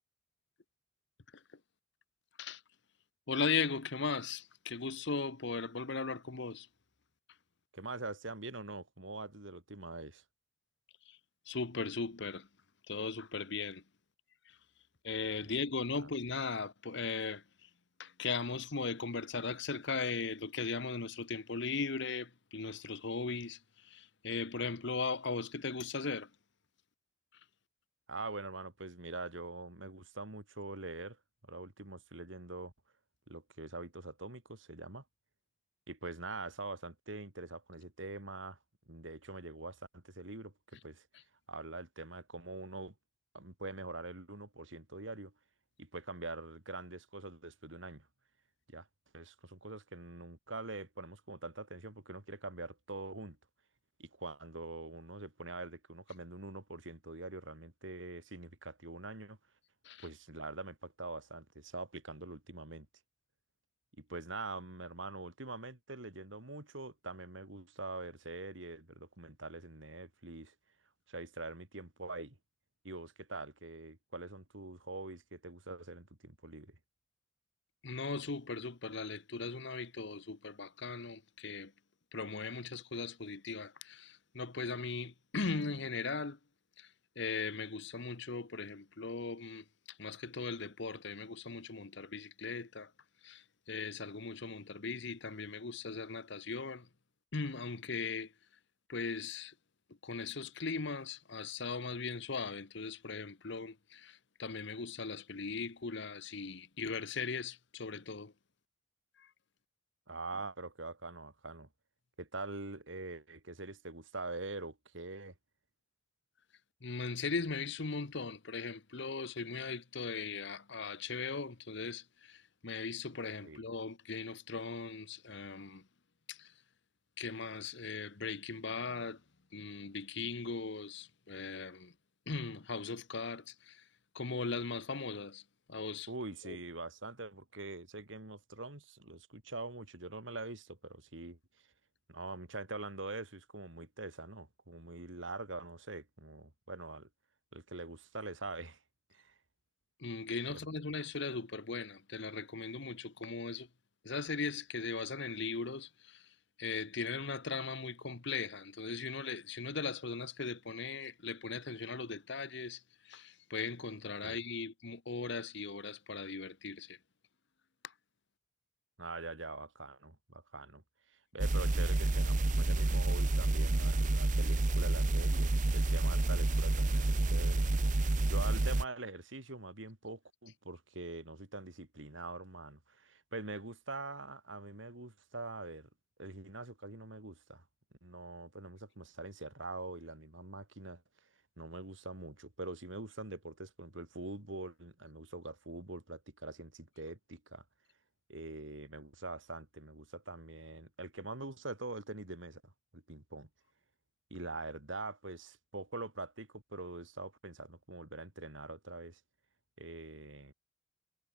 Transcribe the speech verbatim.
Hola Diego, ¿qué más? Qué gusto poder volver a hablar con vos. ¿Qué más, Sebastián? ¿Bien o no? ¿Cómo vas desde la última vez? Súper, súper, todo súper bien. Eh, Diego, no, pues nada, po- eh, quedamos como de conversar acerca de lo que hacíamos en nuestro tiempo libre, y nuestros hobbies. Eh, por ejemplo, ¿a, a vos qué te gusta hacer? Ah, bueno, hermano, pues mira, yo me gusta mucho leer. Ahora último estoy leyendo lo que es Hábitos Atómicos, se llama. Y pues nada, he estado bastante interesado con ese tema. De hecho, me llegó bastante ese libro porque pues habla del tema de cómo uno mm, puede mejorar el uno por ciento diario y puede cambiar grandes cosas después de un año. Ya, entonces son cosas que nunca le ponemos como tanta atención porque uno quiere cambiar todo junto. Y cuando uno se pone a ver de que uno cambiando un uno por ciento diario realmente es significativo un año, pues la verdad me ha impactado bastante. He estado aplicándolo últimamente. Y pues nada, mi hermano, últimamente leyendo mucho, también me gusta ver series, ver documentales en Netflix, o sea, distraer mi tiempo ahí. ¿Y vos qué tal? ¿Qué, cuáles son tus hobbies? ¿Qué te gusta hacer en tu tiempo libre? No, súper, súper, la lectura es un hábito súper bacano que promueve muchas cosas positivas. No, pues a mí en general Eh, me gusta mucho, por ejemplo, mm, más que todo el deporte. A mí me gusta mucho montar bicicleta, eh, salgo mucho a montar bici, también me gusta hacer natación, aunque pues con esos climas ha estado más bien suave. Entonces, por ejemplo, también me gustan las películas y, y ver series sobre todo. Ah, pero qué bacano, bacano. ¿Qué tal, eh, qué series te gusta ver o qué? Mm, En series me he visto un montón. Por ejemplo, soy muy adicto de- a, a H B O, entonces me he visto, por Sí. ejemplo, Game of Thrones, em, ¿qué más? Eh, Breaking Bad, mm, Vikingos, em, House of Cards, como las más famosas. A vos, Uy, sí, bastante, porque ese Game of Thrones lo he escuchado mucho, yo no me la he visto, pero sí, no, mucha gente hablando de eso y es como muy tesa, ¿no? Como muy larga, no sé, como, bueno, al, al que le gusta le sabe. mm, Game of Thrones es una historia súper buena, te la recomiendo mucho. Como eso, esas series que se basan en libros eh, tienen una trama muy compleja. Entonces, si uno, le, si uno es de las personas que le pone, le pone atención a los detalles, puede encontrar Sí. ahí mu- horas y horas para divertirse. Ah, ya, ya, bacano, bacano. Ve, pero chévere que tengamos como ese mismo hobby también, la, la película, las series, el tema de la lectura también es muy chévere. Yo al tema del ejercicio, más bien poco, porque no soy tan disciplinado, hermano. Pues me gusta, a mí me gusta, a ver, el gimnasio casi no me gusta. No, pues no me gusta como estar encerrado y las mismas máquinas, no me gusta mucho. Pero sí me gustan deportes, por ejemplo, el fútbol, a mí me gusta jugar fútbol, practicar así en sintética. Eh, me gusta bastante, me gusta también, el que más me gusta de todo, el tenis de mesa, el ping pong. Y la verdad, pues poco lo practico, pero he estado pensando como volver a entrenar otra vez. eh,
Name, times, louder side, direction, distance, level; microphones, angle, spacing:
voice 1, 3.3-6.7 11.1-11.2 11.5-12.5 12.9-13.8 14.5-14.6 15.0-17.7 18.0-26.3 59.8-60.1 77.8-81.7 82.1-86.4 86.8-86.9 87.2-92.9 93.2-96.9 97.3-98.3 98.9-99.5 100.0-108.3 109.2-109.3 116.8-125.8 126.3-126.5 127.2-129.2 129.5-131.9 132.3-133.8 134.1-135.4 135.7-136.1 136.4-136.6 150.0-153.7 154.0-156.3 156.6-167.0, left 4 dB, 65° left, 1.1 m, -38 dB
voice 2, 7.7-10.2 16.0-16.1 28.1-31.2 31.4-32.7 33.3-35.0 35.9-38.6 38.9-40.5 40.8-41.0 41.5-42.9 43.3-45.3 45.8-48.1 48.7-48.9 49.1-53.4 54.0-59.4 60.0-62.9 64.0-70.5 71.1-72.4 72.8-76.8 110.1-111.7 112.2-115.3 123.4-123.6 136.1-141.4 142.1-147.1 147.5-148.8 149.1-149.3 150.5-150.6 164.2-164.4 169.0-170.8 171.3-185.9 186.2-187.6 188.0-191.0 191.6-197.6 198.3-202.6 202.9-203.5 204.3-209.2 209.8-210.5, right 2 dB, 75° right, 3.5 m, -44 dB
sound 1, 171.4-178.8, right 2 dB, 40° right, 0.8 m, -29 dB
head